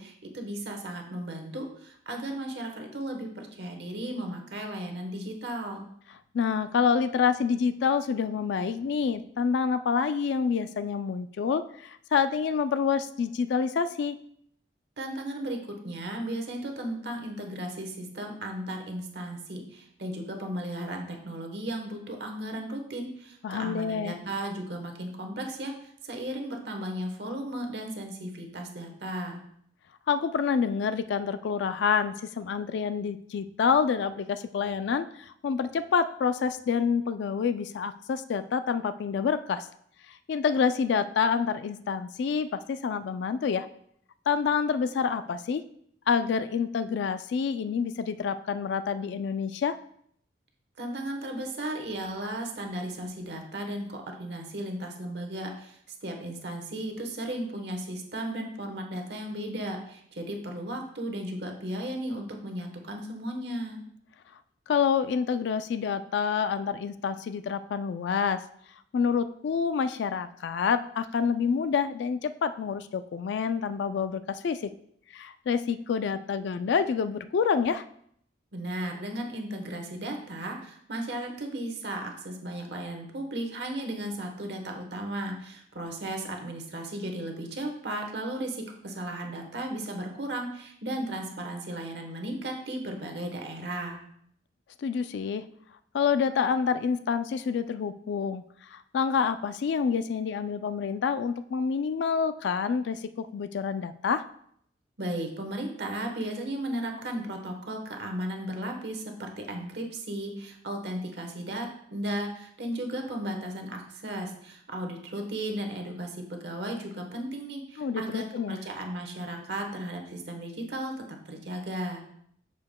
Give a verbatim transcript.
itu bisa sangat membantu agar masyarakat itu lebih percaya diri memakai layanan digital. Nah, kalau literasi digital sudah membaik nih, tantangan apa lagi yang biasanya muncul saat ingin memperluas digitalisasi? Tantangan berikutnya biasanya itu tentang integrasi sistem antar instansi dan juga pemeliharaan teknologi yang butuh anggaran rutin. Paham Keamanan deh. data juga makin kompleks ya, seiring bertambahnya volume dan sensitivitas data. Aku pernah dengar di kantor kelurahan, sistem antrian digital dan aplikasi pelayanan mempercepat proses dan pegawai bisa akses data tanpa pindah berkas. Integrasi data antar instansi pasti sangat membantu ya. Tantangan terbesar apa sih agar integrasi ini bisa diterapkan merata di Indonesia? Tantangan terbesar ialah standarisasi data dan koordinasi lintas lembaga. Setiap instansi itu sering punya sistem dan format data yang beda, jadi perlu waktu dan juga biaya nih untuk menyatukan semuanya. Kalau integrasi data antar instansi diterapkan luas, menurutku masyarakat akan lebih mudah dan cepat mengurus dokumen tanpa bawa berkas fisik. Resiko data ganda juga berkurang ya. Benar, dengan integrasi data, masyarakat itu bisa akses banyak layanan publik hanya dengan satu data utama. Proses administrasi jadi lebih cepat, lalu risiko kesalahan data bisa berkurang dan transparansi layanan meningkat di berbagai daerah. Setuju sih. Kalau data antar instansi sudah terhubung, langkah apa sih yang biasanya diambil pemerintah untuk meminimalkan resiko kebocoran data? Baik, pemerintah biasanya menerapkan protokol keamanan berlapis seperti enkripsi, autentikasi data, dan juga pembatasan akses. Audit rutin dan edukasi pegawai juga penting nih Oh, udah agar terapin ya? kepercayaan masyarakat terhadap sistem digital tetap terjaga.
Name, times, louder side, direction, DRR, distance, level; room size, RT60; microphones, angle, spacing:
voice 1, 0.0-5.8 15.0-29.4 50.8-63.8 78.5-94.0 105.0-122.0, right 1 dB, 60° right, 3 dB, 1.1 m, -35 dB
voice 2, 6.3-14.2 23.4-24.2 30.1-39.7 40.1-43.7 44.3-45.6 46.1-49.8 64.7-68.4 68.9-74.7 75.1-77.8 94.8-95.4 95.9-104.2 117.8-118.6, left 6 dB, 65° left, 12 dB, 0.3 m, -27 dB
8.4 x 6.8 x 2.2 m, 0.67 s
head